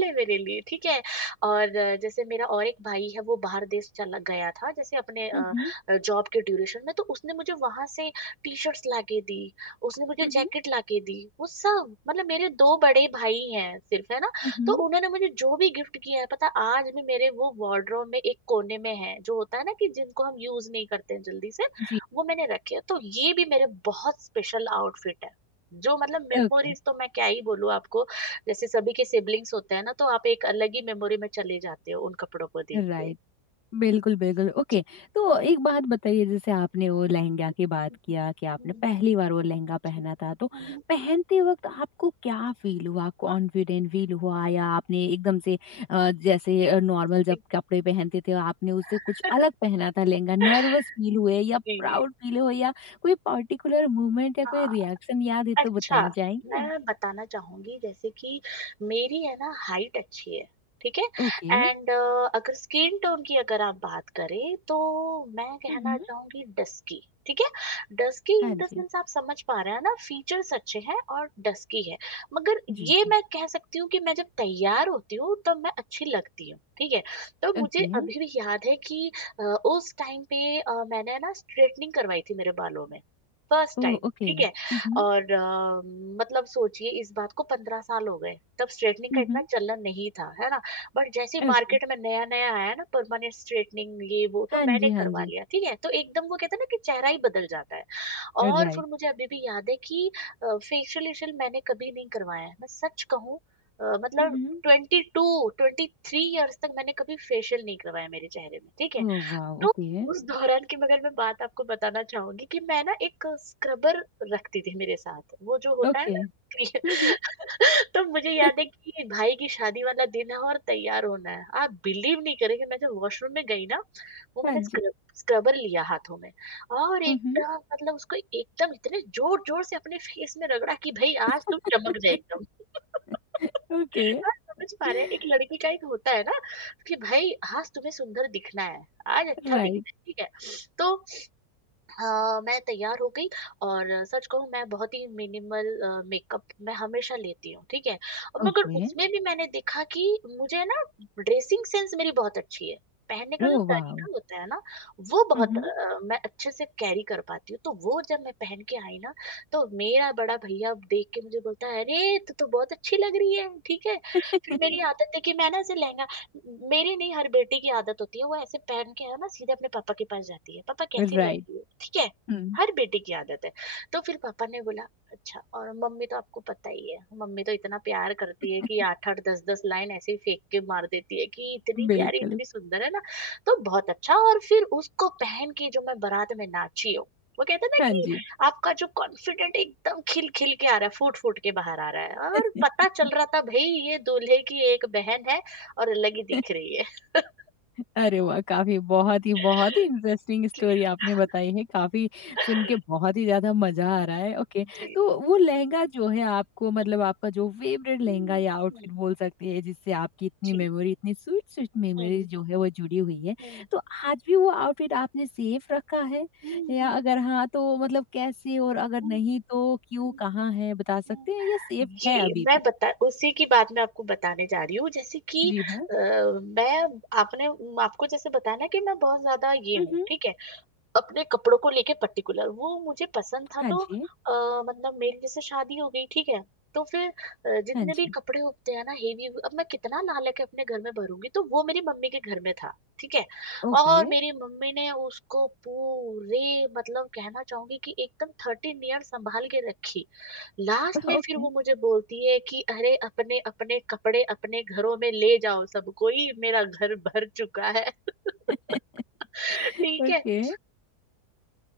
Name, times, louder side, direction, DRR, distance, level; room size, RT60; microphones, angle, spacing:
voice 1, 0.0-25.3 25.7-33.1 34.7-34.8 37.9-38.0 38.6-38.8 40.5-40.8 48.9-49.3 50.4-50.8 51.7-52.0 54.4-54.8 55.6-56.1 56.4-60.5 60.8-67.0 67.3-83.0 83.5-84.0 84.3-103.4 103.8-104.4 104.6-109.7 110.0-116.2 116.5-118.7 119.0-124.9 125.3-132.4 133.9-134.3 134.7-139.6 140.2-141.3 141.9-148.7 148.9-152.8 153.1-172.1 172.5-174.9 175.3-187.0 187.4-196.9 197.1-197.3 199.3-199.8 200.5-201.2 202.4-202.7 204.8-204.9 206.7-206.9 208.1-208.9 210.4-210.7 212.0-212.3 213.4-213.7 216.4-216.9 219.0-219.2 220.0-220.2 221.1-230.6 230.9-233.9 234.2-236.4 236.7-242.7 243.0-257.9 258.7-258.8 259.3-260.2, right 2 dB, 65° right, 6.8 m, -27 dB
voice 2, 5.3-5.7 10.2-10.5 14.4-14.8 21.9-22.0 26.3-26.7 32.7-33.2 33.7-56.7 61.2-61.7 65.7-66.1 68.4-68.6 72.8-72.9 77.6-78.1 83.8-84.4 84.7-85.0 89.1-89.5 91.4-91.5 94.5-95.3 98.4-98.8 104.2-104.6 109.0-110.1 115.8-116.3 116.8-117.2 118.4-118.5 124.4-124.7 127.1-127.4 133.4-134.2 134.8-135.2 139.4-139.8 148.4-148.9 153.4-154.1 155.3-155.6 164.5-164.6 171.0-171.4 172.3-172.6 181.8-182.4 187.8-188.2 192.3-192.4 196.3-196.4 198.0-222.5 225.4-225.9 229.8-230.1 233.6-234.1 237.7-237.9 243.6-244.1 251.1-251.5 258.7-258.8 259.5-260.6, left 7 dB, 80° left, 2.1 m, -26 dB
open air
omnidirectional pair, 1.8 m